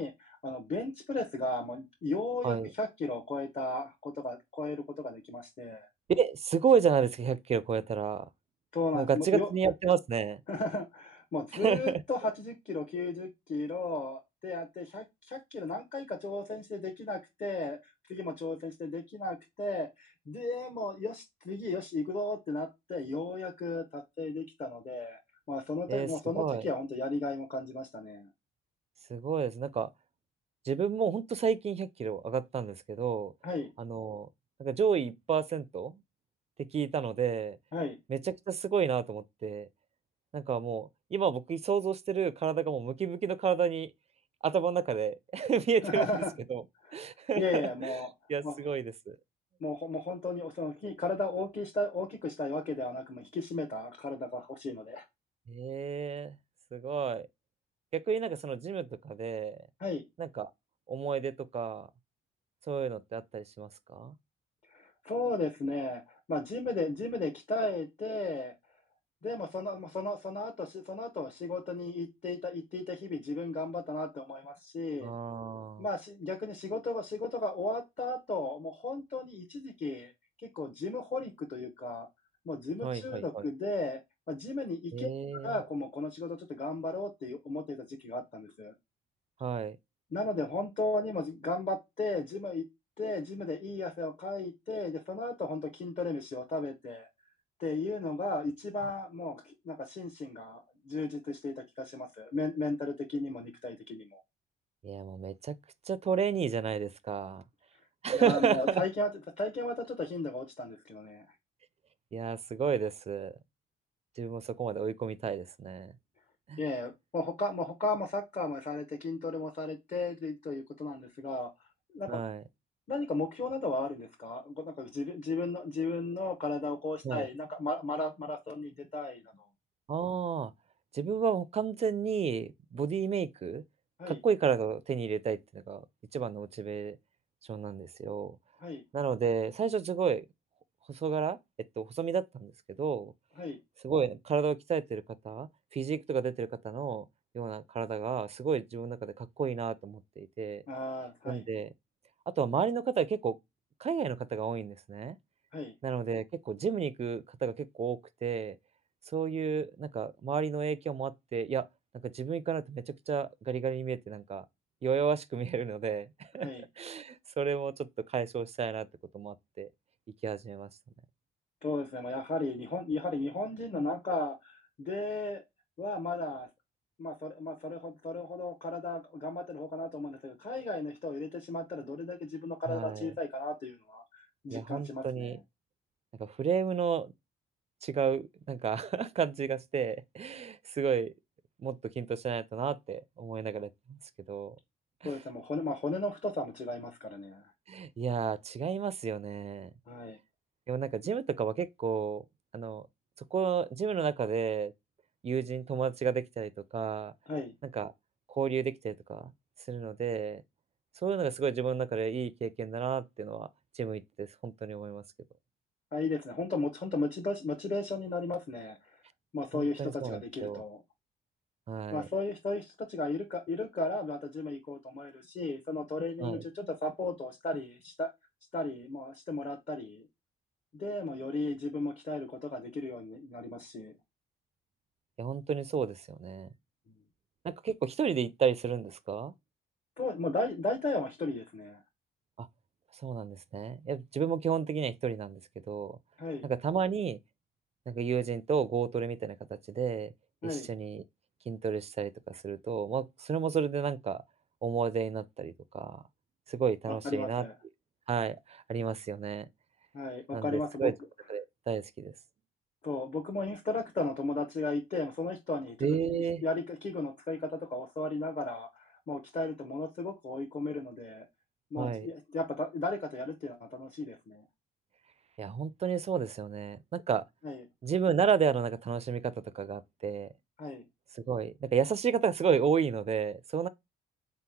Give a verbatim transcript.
あの、ベンチプレスが、もう、ようやくはい。ひゃっキロを超えたことが超えることができまして。え、すごいじゃないですか、ひゃっキロ超えたら。そうなんす。もうガチガチもうよにやってますね。もうずっとはちじゅっキロ、きゅうじゅっキロでやって、ひゃひゃっキロ何回か挑戦してできなくて、次も挑戦してできなくて、でも、よし、次、よし、行くぞってなって、ようやく達成できたので、まあ、その時ええ、もうそのすごい。時はほんとやりがいも感じましたね。すごいです。なんか、自分もほんと最近ひゃっキロ上がったんですけど、はい。あの、なんか上位いっパーセントって聞いたので、はい。めちゃくちゃすごいなと思って、なんかもう、今僕想像してる体がもうムキムキの体に頭ん中で見えてるんですけど。いやいや、もいや、う、すもごいです。もう、ほもうほんとに、おその、き体を大きした大きくしたいわけではなく、もう引き締めた体が欲しいので。へえ、すごい。逆になんかそのジムとかで、はい。なんか思い出とか、そういうのってあったりしますか？そうですね。ま、ジムでジムで鍛えて、でもそのも、そのその後しその後仕事に行っていた行っていた日々、自分頑張ったなって思いますあし、あ。まあ、し逆に仕事が仕事が終わった後、もうほんとに一時期、結構ジムホリックというか、もうジムはいはいはい。中毒で、ま、ジムに行へけたら、え。こう、もうこの仕事ちょっと頑張ろうっていう思っていた時期があったんです。はい。なので本当にもう、じ頑張ってジム行って、ジムでいい汗をかいて、で、その後ほんと筋トレ飯を食べてっていうのが一番もう、きなんか心身が充実していた気がします。メンメンタル的にも肉体的にも。いや、もうめちゃくちゃトレーニーじゃないですか。いや、もう最近はちょっと最近はまたちょっと頻度が落ちたんですけどね。いや、すごいです。自分もそこまで追い込みたいですね。いえいえ、もう他もう他もサッカーもされて、筋トレもされてでということなんですが、なんか、はい。何か目標などはあるんですか？こうなんか自分自分の自分の体をこうしはい。たい、なんか、ママラマラソンに出たいなど。ああ、自分はもう完全にボディメイク、はい。かっこいい体を手に入れたいっていうのが一番のモチベーションなんですよ。はい。なので、最初すごい、ほ細柄、えっと、細身だったんですけど、はい。すごい体を鍛えてる方、フィジークとか出てる方のような体がすごい自分の中でかっこいいなと思っていて、ああ、はい。なんで、あとは周りの方は結構海外の方が多いんですね。はい。なので、結構ジムに行く方が結構多くて、そういうなんか周りの影響もあって、いや、なんか自分行かないとめちゃくちゃガリガリに見えてなんか、弱々しく見えるので、はい。それもちょっと解消したいなってこともあって、行き始めましたね。そうですね、ま、やはり日本やはり日本人の中ではまだ、ま、それま、それほそれほど体頑張ってる方かなと思うんですけど、海外の人を入れてしまったら、どれだけ自分の体がはい。小さいかなというのはいや、ほん実感しまとに、すね。なんかフレームの違うなんか感じがして、すごいもっと筋トレしないとなって思いながらやってますけど。そうですね、もう骨ま、骨の太さも違いますからね。いや、違いますよね。はい。でもなんかジムとかは結構、あの、そこジムの中で友人、友達ができたりとか、はい。なんか交流できたりとかするので、そういうのがすごい自分の中でいい経験だなっていうのは、ジム行ってほんとに思いますけど。あ、いいですね。ほんともちほんとモチベモチベーションになりますね。ま、そういうほんとにそうなん人たちができるすよ。と。ま、はい。そういうそういう人たちがいるかいるから、またジム行こうと思えるし、そのトレーニンはい。グ中ちょっとサポートをしたりしたしたり、ま、してもらったり、で、も、より自分も鍛えることができるようになりますし。いや、ほんとにそうですよね。うん。なんか結構ひとりで行ったりするんですか？と、もうだい大体は、ま、ひとりですね。あ、そうなんですね。いや、自分も基本的にはひとりなんですけど、はい。なんかたまに、なんか友人とゴートレみたいな形で一はい。緒に筋トレしたりとかすると、ま、それもそれでなんか思い出になったりとか、すごい楽分かります。しいなってはい、ありますよね。はい、分なんで、かります。すごい自僕分の中で大好きです。そう、僕もインストラクターの友達がいて、その人にちょっと、ひええ。やりか器具の使い方とか教わりながら、もう鍛えるとものすごく追い込めるので、もう、はい。ややっぱ、だ誰かとやるっていうのは楽しいですね。いや、ほんとにそうですよね。なんか、はい。ジムならではのなんか楽しみ方とかがあって、はい。すごい、なんか優しい方がすごい多いので、そうな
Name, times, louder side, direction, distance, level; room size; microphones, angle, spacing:
voice 1, 0.0-5.9 8.7-9.5 10.5-25.2 25.5-28.3 33.4-33.7 37.7-38.0 45.8-46.3 46.9-47.1 47.4-48.1 48.4-48.6 49.6-55.0 59.8-60.0 64.7-68.5 69.2-75.1 75.8-80.1 80.5-82.1 82.4-84.0 84.3-85.1 85.4-88.7 90.1-92.6 93.0-97.1 97.6-104.2 108.1-109.1 109.4-111.3 116.6-121.5 121.9-122.2 122.9-129.5 134.0-134.2 138.6-138.8 143.4-143.6 150.7-151.4 155.5-155.7 166.4-166.6 171.6-175.4 175.8-176.5 177.0-185.4 195.0-197.5 199.9-200.2 207.3-207.5 215.9-219.0 219.3-220.8 221.9-228.1 228.5-230.1 230.8-233.9 240.0-241.8 246.2-246.5 250.4-250.7 256.9-257.5 259.9-260.9 262.8-271.3 271.7-274.4 277.4-277.6 280.6-280.8, left 2 dB, 35° left, 0.7 m, -35 dB
voice 2, 6.1-8.3 8.9-10.4 11.6-12.0 25.9-26.1 26.4-26.7 29.1-29.9 30.6-33.3 33.8-34.3 34.6-36.0 36.6-37.6 38.1-39.7 40.3-43.9 44.4-46.1 46.5-46.6 46.9-47.9 48.3-49.2 55.5-56.4 56.7-57.3 57.9-59.6 60.2-60.5 60.9-61.9 62.7-64.1 75.0-75.8 82.8-83.5 84.9-85.6 89.4-89.8 104.8-105.6 105.9-107.4 108.0-108.8 112.1-113.3 114.2-115.9 116.5-116.6 122.1-122.4 127.0-127.3 129.9-130.5 130.9-133.6 134.1-135.8 136.1-137.0 137.5-138.3 138.9-140.2 140.9-141.4 141.8-142.5 142.8-143.1 143.8-147.0 147.3-150.6 151.3-151.7 152.3-153.4 153.8-155.2 155.8-158.6 159.1-161.7 162.0-164.4 164.8-166.5 166.8-168.9 169.1-169.7 170.2-170.7 182.7-183.1 184.5-185.4 186.2-187.1 187.8-191.1 191.6-194.0 194.3-194.6 195.0-195.2 197.7-199.7 200.7-202.2 202.5-202.9 203.3-204.7 205.2-207.1 207.7-207.9 208.3-209.3 209.7-210.4 211.0-213.5 213.8-215.0 219.5-220.6 221.7-222.1 226.2-226.4 235.2-236.5 237.4-239.3 242.4-242.5 243.0-245.4 245.7-246.0 246.4-247.2 247.9-249.4 249.7-250.1 250.4-251.0 251.5-254.2 254.6-256.0 256.5-257.5 258.1-259.5 260.3-260.9 261.3-262.1 265.8-266.4 271.8-272.1 275.4-277.2 277.8-280.3 281.1-283.7, right 7 dB, 30° right, 0.4 m, -31 dB
3.7 x 2.9 x 3.5 m
cardioid pair, 90°, 20 cm